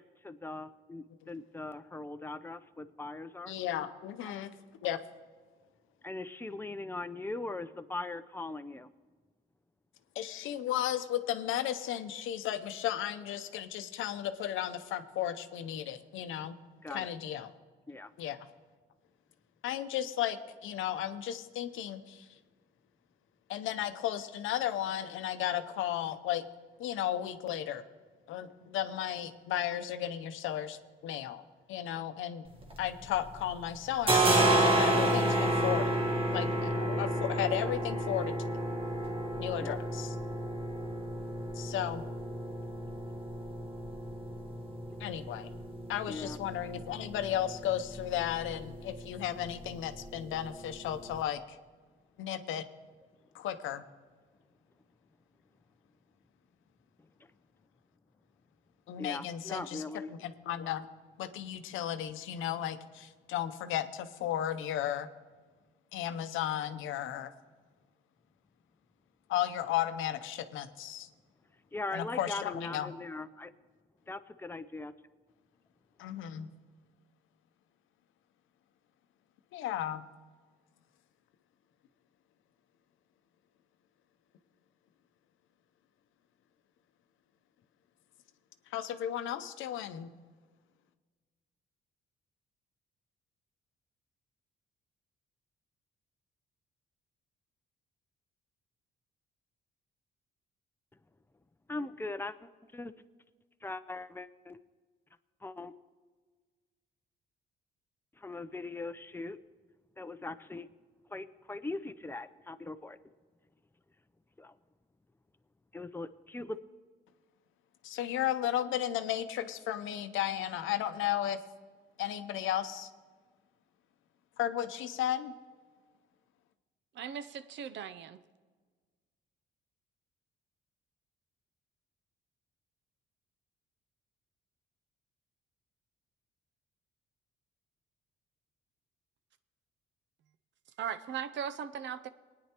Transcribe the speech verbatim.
to the, the, the, her old address with buyers are? Yeah, mm-hmm. Yes. And is she leaning on you or is the buyer calling you? She was with the medicine. She's like, Michelle, I'm just going to just tell him to put it on the front porch. We need it, you know, kind of deal. Yeah. Yeah. I'm just like, you know, I'm just thinking, and then I closed another one and I got a call like, you know, a week later uh, that my buyers are getting your seller's mail, you know, and I talk, called my seller, everything's been forwarded, like I had everything forwarded to them. New address. So anyway, I was yeah. just wondering if anybody else goes through that and if you have anything that's been beneficial to like nip it quicker. Yeah, Megan said just really. putting it on the with the utilities, you know, like don't forget to forward your Amazon, your all your automatic shipments. Yeah, I like adding that in there. I, that's a good idea. Mm-hmm. Yeah. How's everyone else doing? I'm good. I'm just driving home from a video shoot that was actually quite quite easy today. Happy to report. So it was a cute little. So you're a little bit in the matrix for me, Diana. I don't know if anybody else heard what she said. I missed it too, Diane. All right, can I throw something out there?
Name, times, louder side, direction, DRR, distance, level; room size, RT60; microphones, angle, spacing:
voice 1, 0.0-3.5 4.2-4.3 6.0-8.9 16.8-17.1 17.9-18.1 39.6-39.8 46.1-46.4 59.0-60.1 71.7-73.5 74.1-74.9 101.7-102.9 103.6-104.6 105.4-105.7 108.2-109.4 110.0-110.7 111.1-113.0 114.4-114.5 115.7-116.6, left 2 dB, 10° left, 11 dB, 0.5 m, -40 dB
voice 2, 3.5-4.5 4.8-5.0 10.2-16.6 16.9-17.5 18.2-18.4 19.6-22.4 23.5-26.4 26.8-27.8 28.3-31.4 31.7-32.4 32.8-36.0 36.3-38.6 39.4-40.2 41.5-42.0 45.0-45.5 45.9-51.6 52.2-52.6 53.3-53.8 58.9-59.8 60.2-60.9 61.2-65.1 65.9-67.3 69.3-71.1 71.9-72.9 76.0-76.5 79.5-80.0 88.7-90.1 117.8-121.4 122.0-122.9 124.4-125.3, left 11 dB, 85° left, 10 dB, 0.7 m, -34 dB
sound 1, 32.5-33.4 33.7-51.2, right 1 dB, 25° right, 1.5 m, -32 dB
voice 3, 127.0-128.2 140.8-142.1, right 8 dB, 65° right, 13 dB, 0.6 m, -38 dB
19.5 x 9.8 x 3.0 m, 1.5 s
cardioid pair, 90°, 20 cm